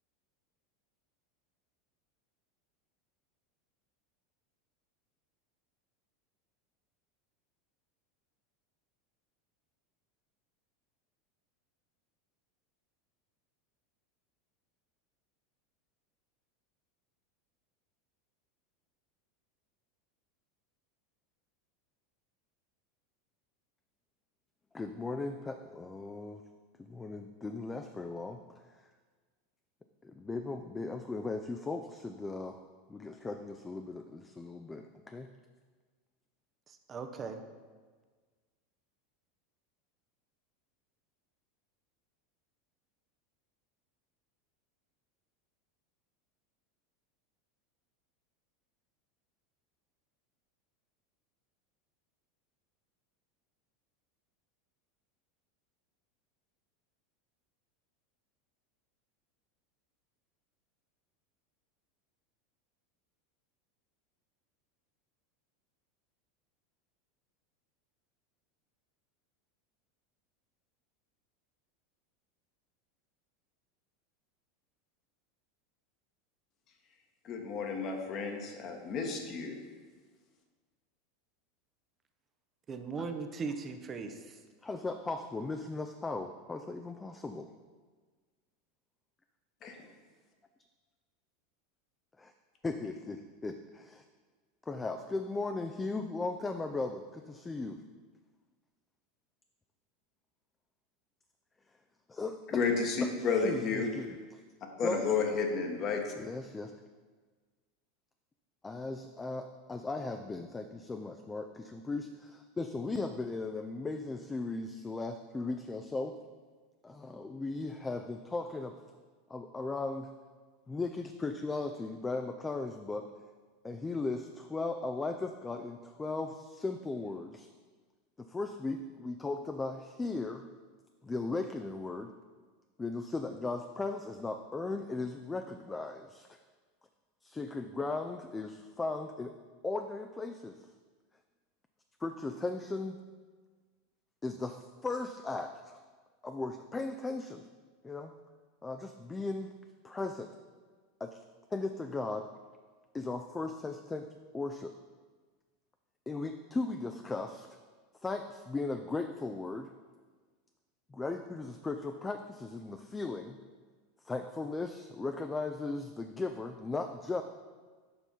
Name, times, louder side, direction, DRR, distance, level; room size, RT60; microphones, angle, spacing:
voice 1, 24.7-26.4 26.8-28.4 30.0-32.6 32.9-35.3 83.0-83.1 83.5-83.6 84.6-87.5 92.2-92.3 92.6-94.0 94.7-97.8 102.1-104.4 104.8-105.2 106.2-106.7 108.6-116.1 116.8-118.7 119.3-120.1 120.7-123.1 123.6-127.5 128.2-130.4 131.0-132.1 132.8-136.3 137.2-139.3 139.6-140.6 142.0-143.0 144.2-145.8 146.2-147.5 147.8-148.1 148.6-149.5 149.8-150.3 151.0-151.2 151.5-152.2 152.9-154.1 154.3-154.7 156.1-157.5 158.0-159.7 160.9-163.4 164.1-167.2, left 3 dB, 15° left, 6 dB, 0.4 m, -37 dB
voice 2, 36.9-37.4 82.7-84.2, right 4 dB, 30° right, 6 dB, 0.6 m, -38 dB
voice 3, 77.2-79.6 89.6-89.8 102.5-103.9 104.8-106.1, left 5 dB, 40° left, 3 dB, 1.2 m, -31 dB
6.8 x 5.6 x 4.1 m, 1.4 s
figure-of-eight pair, 80°, 0 cm